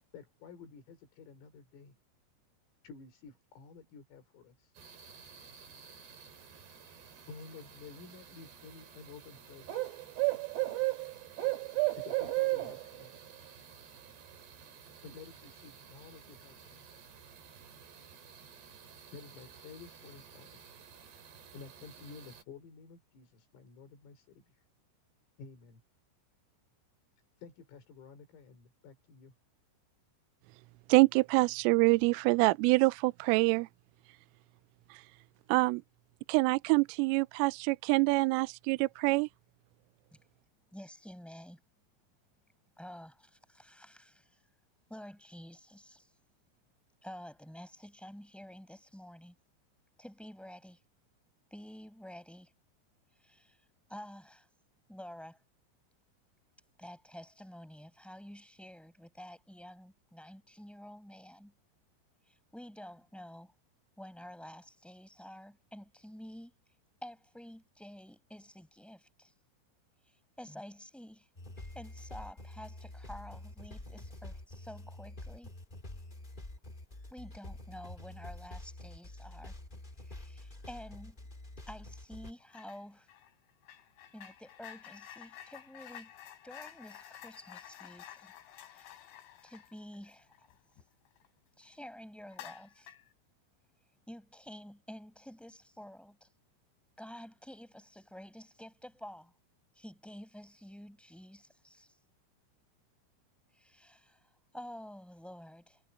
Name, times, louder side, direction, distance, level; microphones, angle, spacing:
voice 1, 0.1-2.0 2.8-4.8 7.3-10.0 12.0-13.1 15.0-17.0 18.6-20.5 21.5-24.7 25.4-25.8 27.4-29.3, left 5 dB, 85° left, 7.4 m, -52 dB
sound 1, 4.8-22.4, right 19 dB, 55° right, 5.6 m, -39 dB
voice 2, 30.9-33.7 34.9-35.0 35.5-35.8 36.3-39.3, right 24 dB, 85° right, 3.1 m, -26 dB
voice 3, 40.7-41.6 42.8-44.4 44.9-46.1 47.0-49.4 50.0-50.8 51.5-52.5 53.2-54.5 54.9-55.4 56.8-61.5 62.3-63.5 64.0-66.5 67.0-69.3 70.0-71.3 71.6-75.5 77.1-79.6 80.0-81.2 81.7-83.1 84.1-86.1 86.4-88.3 88.6-89.1 89.4-90.5 91.6-92.9 94.1-96.3 97.0-99.3 99.7-102.0 103.5-105.8, equal, ahead, 7.4 m, -50 dB
sound 2, 71.3-82.3, left 1 dB, 30° left, 0.9 m, -47 dB
sound 3, 82.5-82.8 83.1-91.3 91.6-91.8 92.3-93.1, left 11 dB, 65° left, 5.0 m, -51 dB
omnidirectional pair, 5.8 m